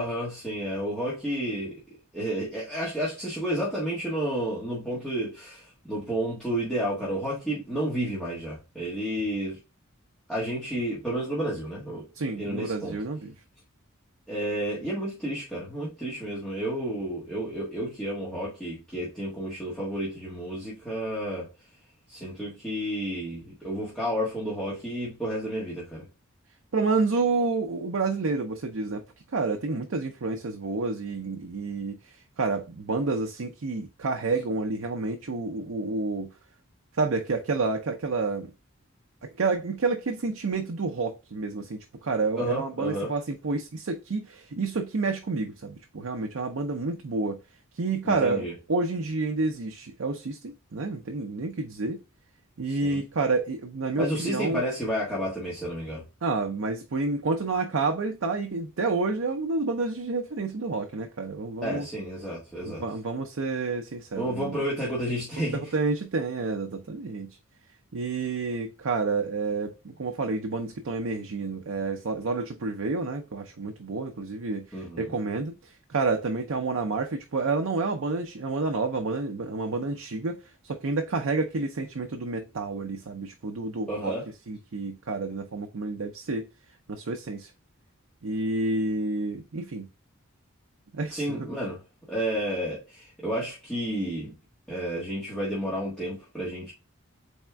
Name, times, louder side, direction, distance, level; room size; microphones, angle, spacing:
voice 1, 0.0-1.7 2.1-9.6 10.3-12.1 12.4-12.9 14.3-21.5 22.1-26.0 42.4-43.1 48.0-48.5 52.7-53.0 54.0-56.0 61.6-62.8 64.1-65.6 74.7-75.0 83.9-84.3 91.1-91.8 92.1-94.3 94.7-96.7, equal, 5° left, 1.5 m, -31 dB
voice 2, 12.1-13.3 26.7-29.0 29.3-36.3 36.9-38.5 39.2-47.4 47.7-52.0 52.6-54.6 56.2-61.9 62.6-64.6 65.4-67.4 67.9-84.1 84.5-86.5 86.9-87.5 88.2-89.9 90.9-91.5, right 3 dB, 70° right, 0.6 m, -29 dB
4.2 x 3.5 x 3.5 m
head